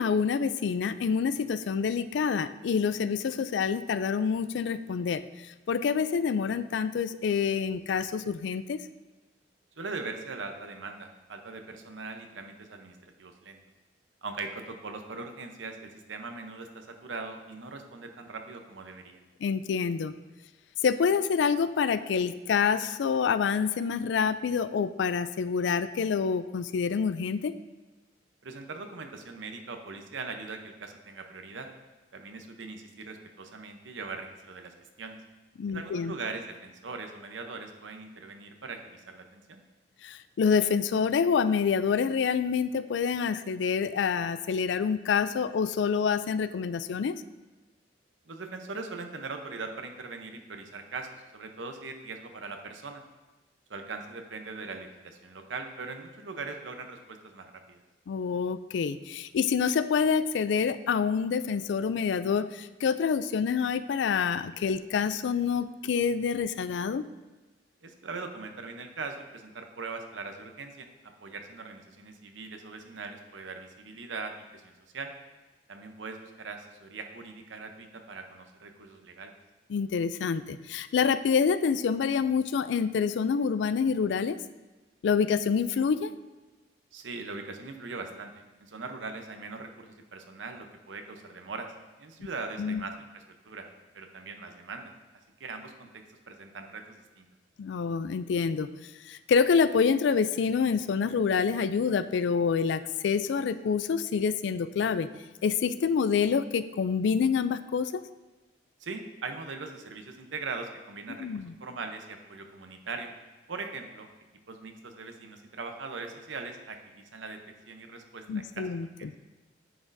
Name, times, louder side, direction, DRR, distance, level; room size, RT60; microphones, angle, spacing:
voice 1, 0.0-5.2 5.7-8.8 19.4-20.1 20.8-27.6 35.6-36.1 40.0-47.2 58.1-67.1 79.7-84.4 85.0-86.1 92.6-92.8 97.6-98.7 99.1-105.1 105.4-108.0 111.2-111.5 118.3-119.1, left 6 dB, 70° left, 13 dB, 0.3 m, -27 dB
voice 2, 9.8-13.6 14.2-19.2 28.4-31.7 32.1-35.2 35.7-39.6 48.3-53.0 53.7-57.8 67.8-70.9 71.2-75.1 75.7-79.3 86.9-91.7 92.0-93.7 93.9-94.9 95.4-97.3 108.8-113.1 113.5-114.1 114.5-117.4 117.7-118.7 119.0-119.1, right 4 dB, 85° right, 5 dB, 0.8 m, -41 dB
9.3 x 6.2 x 2.6 m, 1.2 s
head